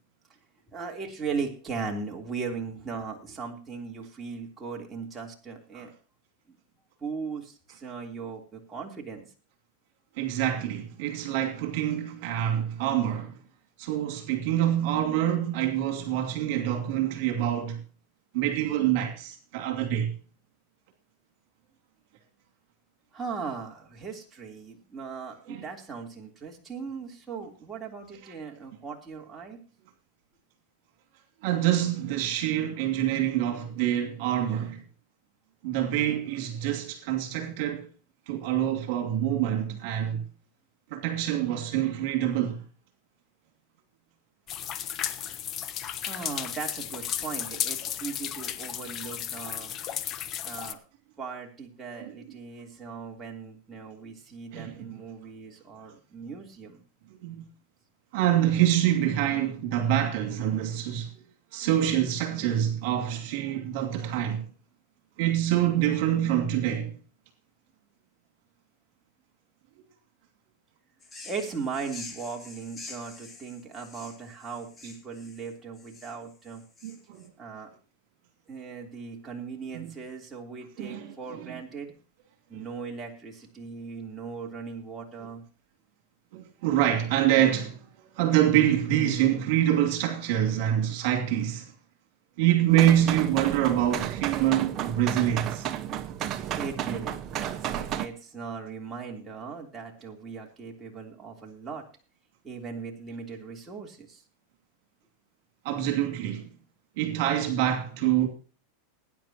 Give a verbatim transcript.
Uh, it really can. Wearing uh, something you feel good in just uh, eh, boosts uh, your confidence. Exactly. It's like putting an armor. So, speaking of armor, I was watching a documentary about medieval knights the other day. Huh, history. Uh, that sounds interesting. So, what about it uh, caught your eye? And just the sheer engineering of their armor. The way is just constructed to allow for movement and protection was incredible. Ah, that's a good point. It's easy to overlook uh, uh, particularities uh, when you know, we see them in movies or museum. And the history behind the battles and the so- social structures of she of the time. It's so different from today. It's mind-boggling uh, to think about how people lived without uh, uh, the conveniences we take for granted. No electricity, no running water. Right, and yet uh, they built these incredible structures and societies. It makes you wonder about human resilience. It really does. It's a reminder that we are capable of a lot, even with limited resources. Absolutely. It ties back to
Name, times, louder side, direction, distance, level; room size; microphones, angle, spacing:
voice 1, 0.7-5.9 6.5-6.6 7.0-9.3 23.1-29.6 46.0-49.7 50.4-50.8 51.2-56.8 71.2-76.6 77.4-77.7 78.5-81.9 82.5-85.4 96.5-101.8 102.4-104.2, right 5 dB, 15° right, 3.4 m, -38 dB
voice 2, 10.2-13.4 13.8-17.8 18.3-20.2 25.5-25.6 31.4-34.8 35.6-37.9 38.3-40.2 40.9-42.6 52.0-52.1 54.5-54.7 57.2-57.4 58.1-61.2 61.5-64.5 65.2-66.9 76.8-77.3 79.7-79.9 80.8-81.6 82.5-82.6 86.3-91.7 92.4-95.7 105.6-106.5 107.0-108.3, right 11 dB, 60° right, 2.6 m, -26 dB
sound 1, 44.5-50.7, left 10 dB, 35° left, 1.2 m, -34 dB
sound 2, 71.0-77.3, left 3 dB, 20° left, 2.6 m, -46 dB
sound 3, 92.7-98.1, right 10 dB, 35° right, 1.2 m, -32 dB
20.0 x 10.0 x 3.0 m
supercardioid pair, 130°, 0 cm